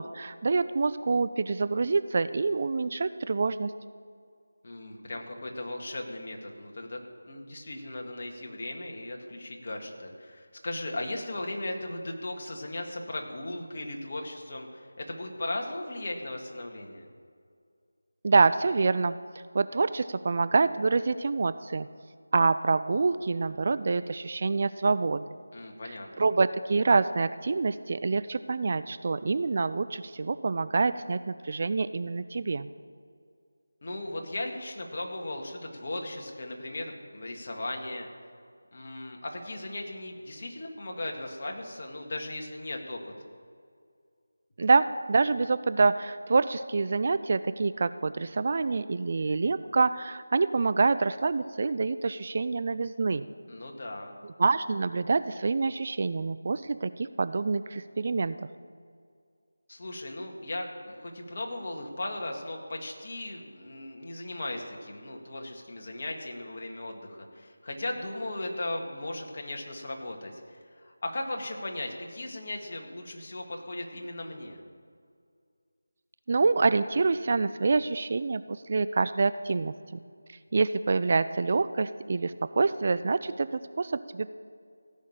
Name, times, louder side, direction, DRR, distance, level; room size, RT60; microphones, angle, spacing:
voice 1, 0.0-3.7 18.2-19.2 19.5-21.9 22.3-25.2 26.2-32.7 44.6-53.3 54.4-58.5 76.3-78.4 78.7-80.0 80.5-84.3, right 4 dB, 40° right, 14 dB, 0.4 m, -26 dB
voice 2, 4.6-7.0 7.3-17.1 25.5-26.3 33.8-38.1 38.7-43.0 53.5-54.1 59.7-74.6, left 1 dB, 45° left, 1 dB, 2.1 m, -37 dB
16.0 x 6.3 x 8.8 m, 2.2 s
figure-of-eight pair, 170°, 0 cm